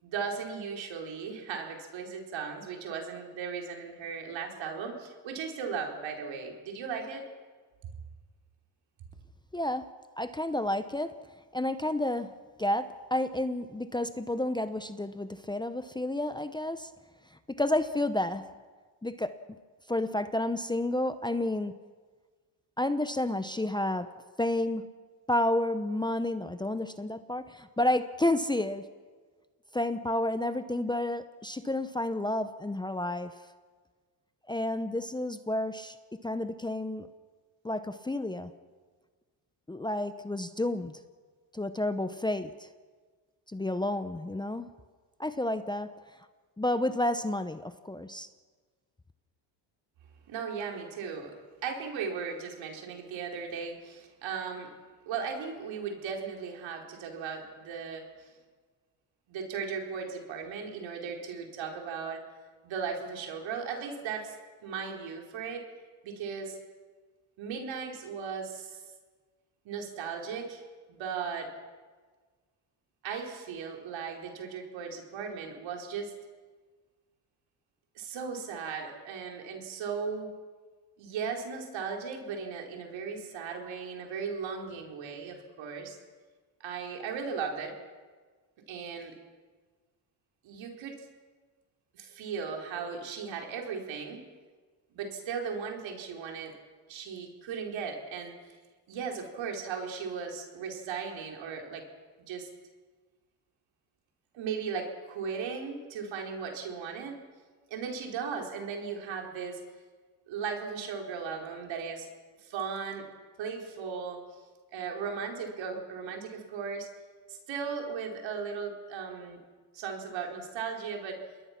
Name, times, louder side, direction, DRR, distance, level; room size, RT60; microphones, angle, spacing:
voice 1, 0.0-7.2 50.3-54.7 55.1-58.3 59.3-62.2 62.6-65.6 66.0-66.6 67.4-68.8 69.6-70.6 70.9-71.5 73.0-76.1 77.9-80.3 81.0-86.0 86.6-87.7 88.7-89.1 90.4-91.0 91.9-94.2 94.9-96.5 96.9-98.3 98.9-101.9 102.3-102.5 104.3-107.2 107.7-109.6 110.3-112.1 112.4-113.1 113.4-114.2 114.7-116.9 117.3-119.4 119.7-121.2, right 6 dB, 70° right, 1 dB, 4.6 m, -37 dB
voice 2, 9.5-9.9 10.2-11.1 11.5-12.3 12.6-16.9 17.5-18.4 19.0-19.3 19.9-21.8 22.8-24.1 24.4-24.8 25.3-28.9 29.7-33.3 34.5-37.1 37.6-38.5 39.7-40.9 41.5-42.7 43.5-44.7 45.2-45.9 46.6-48.3, left 1 dB, 10° left, 11 dB, 0.9 m, -30 dB
28.0 x 21.0 x 6.0 m, 1.4 s
cardioid pair, 100°, 46 cm